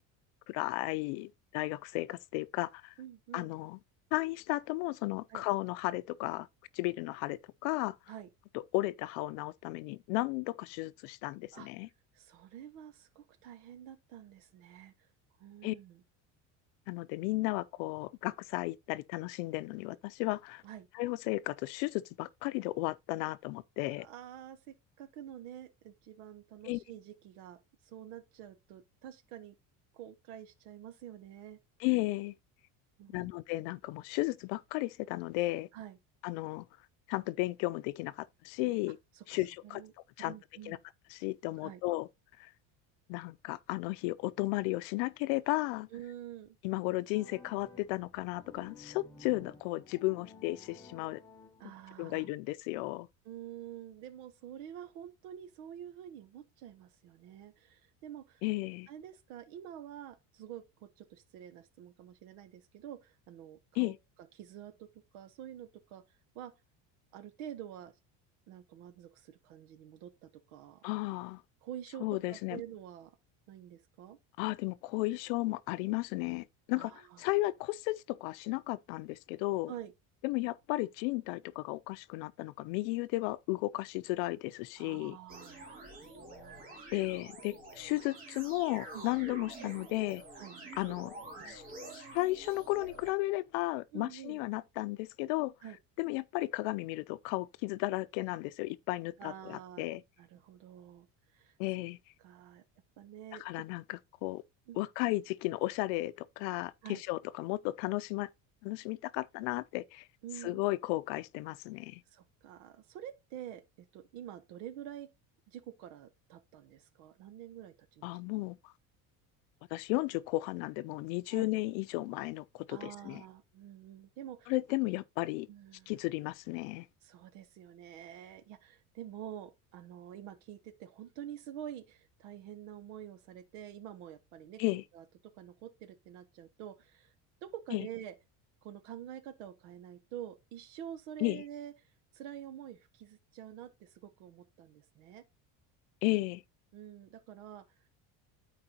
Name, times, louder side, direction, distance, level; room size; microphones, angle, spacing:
voice 1, 0.5-2.9 3.3-3.8 4.1-6.5 6.7-8.0 8.7-11.9 15.6-15.8 16.9-20.6 20.9-24.1 26.6-26.8 31.8-32.3 33.1-35.7 36.2-36.7 37.1-39.0 39.3-39.8 40.2-40.3 40.7-40.8 41.1-42.1 42.4-42.5 43.1-45.9 46.6-51.2 52.0-53.1 58.4-58.9 63.8-64.0 70.8-71.4 72.0-72.6 74.4-79.7 80.2-85.2 86.9-90.2 90.8-91.1 91.5-91.6 91.9-95.5 96.0-100.0 101.6-102.0 103.4-104.4 104.8-108.3 108.6-110.1 110.4-112.0 118.0-118.6 119.7-123.2 124.5-125.5 125.9-126.9 134.6-134.8 137.7-137.9 141.2-141.4 146.0-146.4, left 20 dB, 85° left, 0.6 m, -34 dB
voice 2, 3.0-3.5 5.3-5.4 8.1-8.3 11.5-11.7 12.1-14.9 15.4-16.0 20.6-20.9 23.8-29.6 29.9-31.6 33.0-33.3 35.7-36.0 39.1-39.4 39.6-39.9 40.2-40.8 41.6-41.8 45.9-46.6 51.6-52.3 53.2-58.4 58.9-63.9 64.3-66.0 66.3-66.5 67.1-67.9 68.5-70.8 71.6-73.1 73.5-74.2 76.7-77.2 79.7-79.9 84.8-86.9 88.9-89.1 90.3-90.6 93.9-94.4 95.6-95.8 99.2-99.9 100.2-101.1 101.3-101.5 102.2-102.6 103.0-103.6 104.7-104.8 106.8-107.0 110.2-110.6 112.1-115.1 115.5-118.2 121.3-121.5 122.7-124.5 125.5-126.0 127.0-134.6 134.9-135.0 135.3-137.1 137.4-138.1 138.6-141.7 142.1-145.2 146.7-147.6, right 11 dB, 75° right, 1.2 m, -48 dB
Orchestra (Church Organ Practice), 47.1-52.1, left 3 dB, 5° left, 0.8 m, -55 dB
sound 1, 85.3-93.1, right 2 dB, 35° right, 2.9 m, -48 dB
12.5 x 4.8 x 2.9 m
cardioid pair, 175°, 39 cm